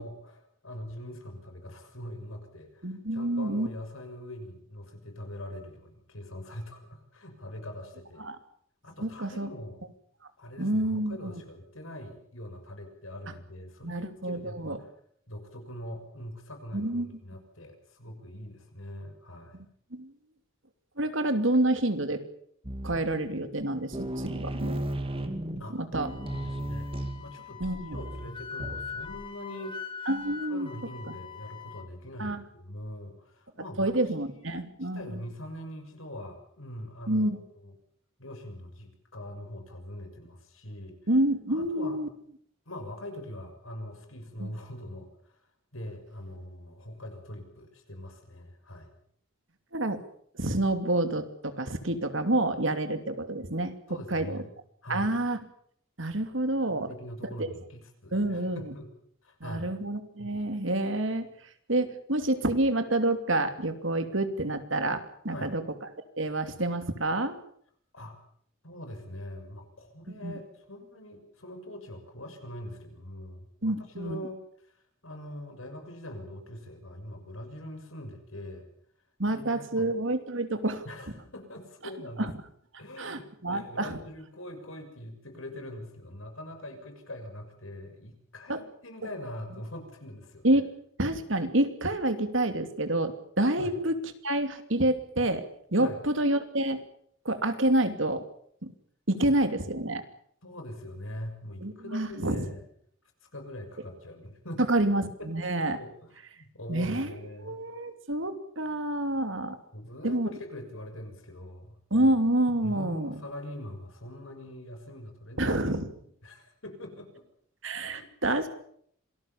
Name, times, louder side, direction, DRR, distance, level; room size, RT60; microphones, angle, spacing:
voice 1, 0.0-8.2 8.8-9.8 10.4-14.9 15.3-19.6 25.6-25.8 26.2-26.9 27.2-30.0 30.5-33.9 34.3-37.4 37.6-37.7 38.2-41.0 41.5-42.0 42.7-45.4 45.7-48.9 53.9-54.5 54.8-55.1 56.7-58.9 59.2-59.7 65.3-65.5 67.9-68.2 68.6-74.4 75.0-78.7 79.3-79.9 80.8-82.3 82.8-90.6 93.6-93.7 95.8-96.0 100.4-102.6 103.3-104.9 105.2-107.6 109.7-112.1 112.6-115.5 116.2-117.2 117.9-118.1, left 1 dB, 80° left, 5 dB, 6.2 m, -42 dB
voice 2, 2.8-3.7 8.2-8.4 9.0-9.5 10.6-11.3 13.8-14.8 16.7-17.1 19.9-20.1 21.0-22.2 22.8-24.8 25.7-26.1 27.6-28.0 30.1-30.7 32.2-32.4 33.8-35.2 37.1-37.4 41.1-42.1 44.4-44.5 49.7-50.0 50.4-53.7 54.1-54.4 54.9-55.4 56.0-56.9 57.2-57.5 58.1-58.6 59.4-61.3 61.7-65.6 66.2-67.4 70.1-70.4 73.6-74.2 79.2-80.8 82.2-82.3 83.0-84.0 88.5-88.6 90.4-90.6 91.0-93.9 94.2-95.4 95.7-96.8 97.2-98.3 98.6-98.7 99.1-100.0 101.6-102.4 104.7-105.8 106.7-107.2 107.4-109.6 110.0-110.3 111.9-113.2 115.4-115.9 117.6-118.5, right 1 dB, 65° right, 9 dB, 2.8 m, -28 dB
sound 1, 22.6-23.2 23.6-23.7 23.9-29.3, right 1 dB, 25° right, 2.5 m, -35 dB
Wind instrument woodwind instrument, 26.1-31.9, left 6 dB, 25° left, 2.1 m, -42 dB
27.0 x 19.5 x 7.1 m, 0.65 s
head